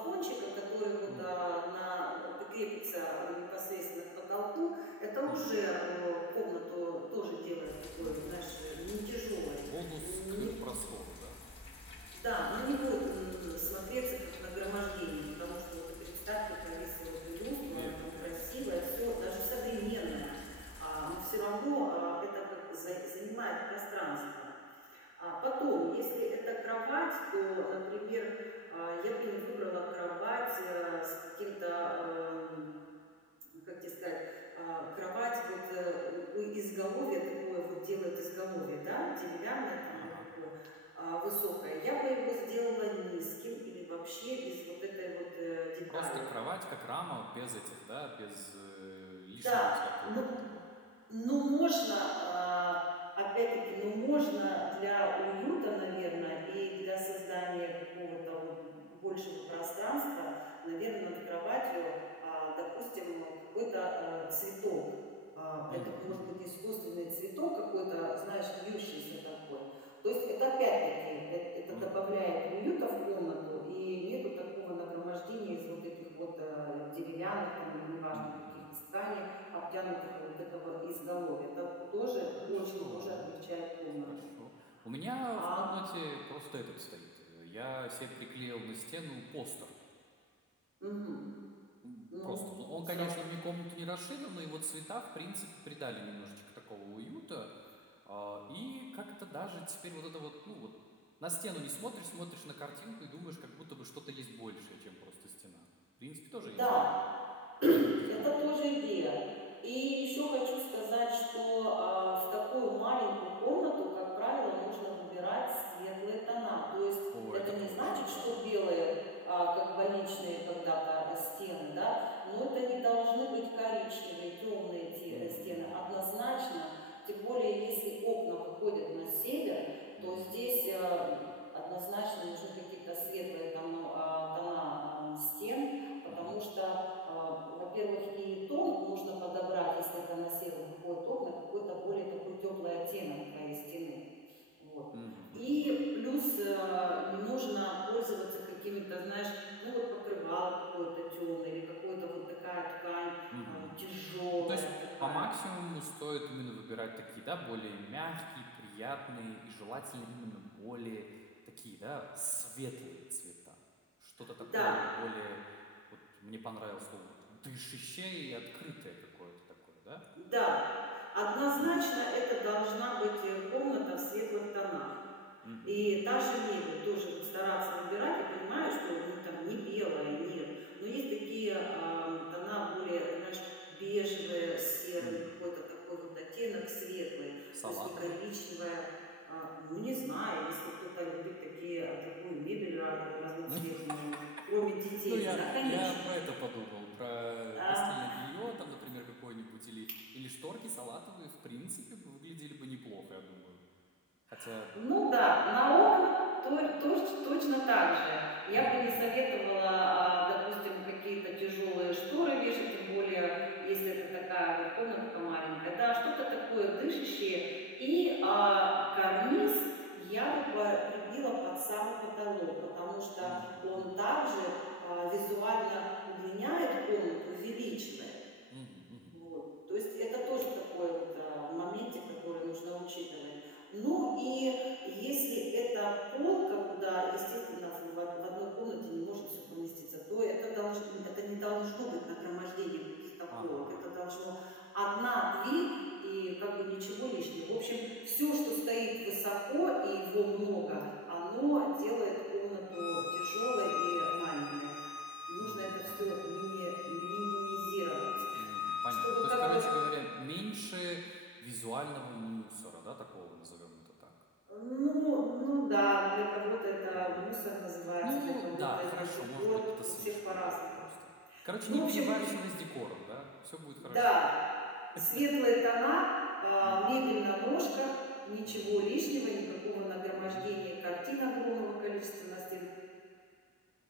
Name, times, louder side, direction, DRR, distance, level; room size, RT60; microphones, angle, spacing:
voice 1, 0.0-9.6 10.0-10.5 12.1-24.5 24.9-32.7 33.7-40.1 40.3-46.3 49.4-49.8 50.0-50.2 51.1-52.8 53.2-61.9 62.2-64.8 65.3-78.3 78.9-79.2 79.5-84.3 85.4-85.7 90.8-91.2 92.1-92.4 92.9-93.0 106.4-106.9 107.6-115.4 115.7-117.0 117.3-118.9 119.2-131.2 131.5-144.0 144.6-144.8 145.3-154.7 155.0-155.2 164.4-164.8 170.2-170.6 170.9-174.9 175.6-185.5 185.9-187.5 188.0-188.9 189.3-194.1 194.5-195.8 197.5-198.2 204.3-206.1 206.4-224.5 224.8-228.2 229.1-229.4 229.7-242.8 243.2-254.7 255.3-258.7 259.0-259.6 264.5-268.9 269.4-270.8 271.3-272.3 273.8-274.3 275.1-276.1 276.4-277.9 278.2-282.6, right 1 dB, 65° right, -5 dB, 3.3 m, -35 dB
sound 1, 7.6-21.3, left 2 dB, 25° left, 1.1 m, -51 dB
voice 2, 8.0-8.3 9.6-11.4 17.7-18.4 19.7-19.9 39.8-40.3 45.9-49.7 50.0-50.6 65.7-66.3 71.7-72.0 78.1-78.7 82.4-83.3 84.0-89.7 91.8-96.3 96.7-97.7 98.1-100.7 101.2-105.7 106.0-106.9 107.7-107.8 108.2-108.6 117.1-118.4 125.1-126.0 130.0-130.3 136.1-136.3 144.9-145.7 153.3-153.9 154.5-154.6 155.0-161.2 161.6-163.5 164.0-165.4 166.2-169.3 169.7-170.0 171.3-171.7 175.4-175.9 185.0-185.3 187.5-188.2 193.5-194.5 194.8-199.9 200.1-203.6 204.3-204.7 208.5-209.0 223.2-224.0 228.5-229.1 243.3-243.8 255.4-256.1 258.4-264.1 266.9-267.3 268.0-271.1 271.4-274.0 275.0-275.1 276.6-277.0 278.4-278.8 280.1-280.7, right 1 dB, 20° right, 2 dB, 1.1 m, -44 dB
Bowed string instrument, 252.7-260.0, left 7 dB, 60° left, 0.8 m, -38 dB
15.0 x 11.0 x 4.2 m, 2.2 s
head